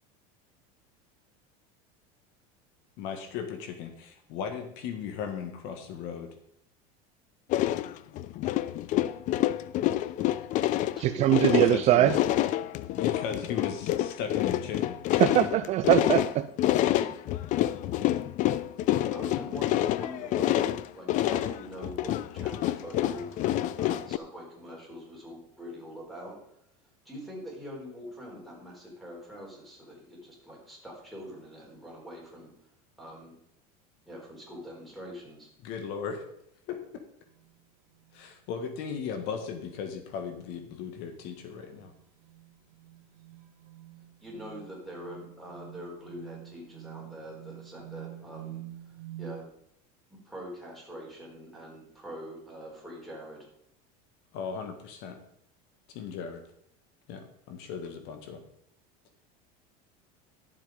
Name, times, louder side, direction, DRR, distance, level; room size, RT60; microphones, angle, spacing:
voice 1, 3.0-6.3 11.5-12.2 12.9-15.0 35.6-36.2 36.7-36.8 38.1-41.9 54.3-55.2 55.9-56.4 57.1-58.4, left 7 dB, 60° left, 7 dB, 1.6 m, -37 dB
sound 1, 7.5-24.2, left 13 dB, 40° left, 0.5 m, -27 dB
voice 2, 11.0-12.2 15.2-16.5, right 14 dB, 35° right, 12 dB, 0.4 m, -22 dB
voice 3, 19.1-26.4 27.0-32.5 33.0-33.3 34.1-35.5 44.2-49.5 50.2-53.5, equal, ahead, -2 dB, 4.3 m, -44 dB
sound 2, 37.3-37.5 38.0-38.2 38.7-38.8 39.1-39.2 39.6-49.4, right 14 dB, 65° right, 1.5 m, -48 dB
11.5 x 7.5 x 5.1 m, 0.73 s
supercardioid pair, 145°, 20 cm